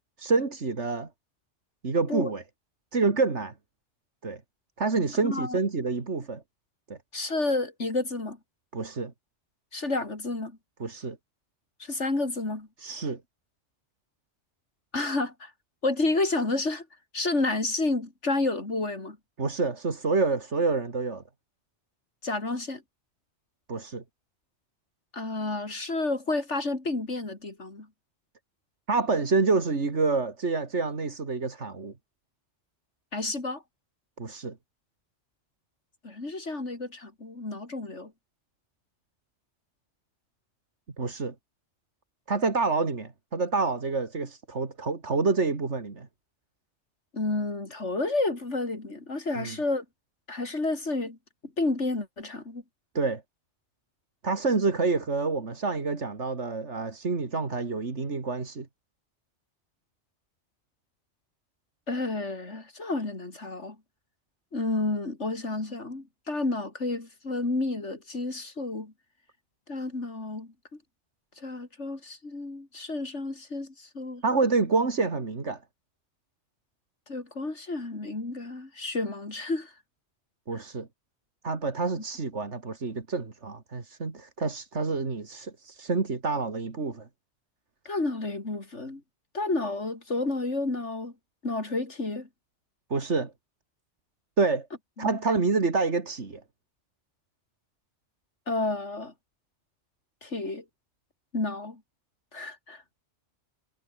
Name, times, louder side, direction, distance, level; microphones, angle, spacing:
voice 1, 0.2-1.1 1.8-2.4 2.9-3.5 4.2-4.4 4.8-6.4 6.9-7.0 8.7-9.1 10.8-11.2 12.8-13.2 19.4-21.2 23.7-24.0 28.9-31.9 34.2-34.6 41.0-41.3 42.3-46.1 49.4-49.6 52.9-53.2 54.2-58.7 74.2-75.6 80.5-80.9 81.4-87.1 92.9-93.3 94.4-94.7 95.0-96.4, right 4 dB, 75° right, 2.8 m, -27 dB
voice 2, 5.2-5.6 7.1-8.4 9.7-10.5 11.8-12.7 14.9-15.5 15.8-16.9 17.1-19.2 22.2-22.8 25.1-27.9 33.1-33.6 36.0-38.1 47.1-49.8 50.3-51.2 51.6-52.6 61.9-63.8 64.5-68.9 69.7-70.5 71.4-74.2 77.1-79.7 81.9-82.0 87.9-89.0 89.3-91.1 91.4-92.3 95.0-95.2 98.5-99.1 100.2-100.6 101.3-101.8 102.3-102.8, left 2 dB, 80° left, 4.4 m, -30 dB
omnidirectional pair, 1.2 m